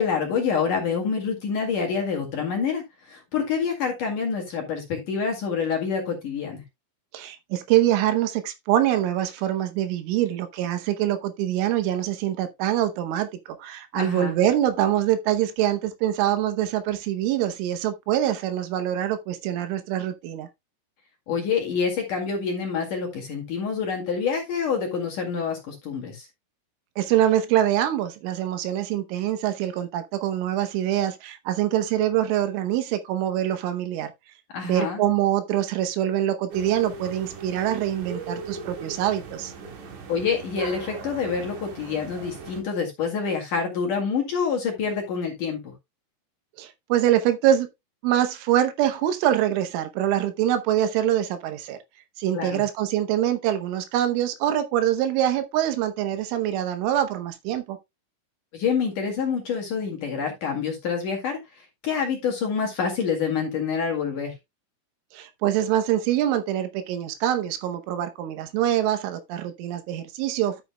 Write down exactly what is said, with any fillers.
Largo y ahora veo mi rutina diaria de otra manera. ¿Por qué viajar cambia nuestra perspectiva sobre la vida cotidiana? Es que viajar nos expone a nuevas formas de vivir, lo que hace que lo cotidiano ya no se sienta tan automático. Al Ajá, volver notamos detalles que antes pensábamos desapercibidos y eso puede hacernos valorar o cuestionar nuestra rutina. oye, ¿y ese cambio viene más de lo que sentimos durante el viaje o de conocer nuevas costumbres? Es una mezcla de ambos. Las emociones intensas y el contacto con nuevas ideas hacen que el cerebro reorganice cómo ve lo familiar. Ver Ajá, cómo otros resuelven lo cotidiano puede inspirar a reinventar tus propios hábitos. oye, ¿y el efecto de ver lo cotidiano distinto después de viajar dura mucho o se pierde con el tiempo? Pues el efecto es más fuerte justo al regresar, pero la rutina puede hacerlo desaparecer. Si Claro. integras conscientemente algunos cambios o recuerdos del viaje, puedes mantener esa mirada nueva por más tiempo. Oye, me interesa mucho eso de integrar cambios tras viajar. ¿Qué hábitos son más fáciles de mantener al volver? Pues es más sencillo mantener pequeños cambios, como probar comidas nuevas, adoptar rutinas de ejercicio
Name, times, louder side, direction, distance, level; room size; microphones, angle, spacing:
voice 1, 0.0-6.6 13.9-14.3 21.3-26.3 34.5-35.0 40.1-45.7 52.3-52.6 58.5-61.4 61.8-64.3, left 6 dB, 55° left, 2.8 m, -27 dB
voice 2, 7.1-13.3 13.6-20.5 27.0-34.1 34.6-39.5 46.6-47.7 48.0-51.8 52.2-57.8 65.1-70.6, right 11 dB, 80° right, 3.2 m, -24 dB
sound 1, 36.5-42.6, right 4 dB, 65° right, 3.6 m, -38 dB
12.5 x 7.1 x 2.2 m
omnidirectional pair, 5.8 m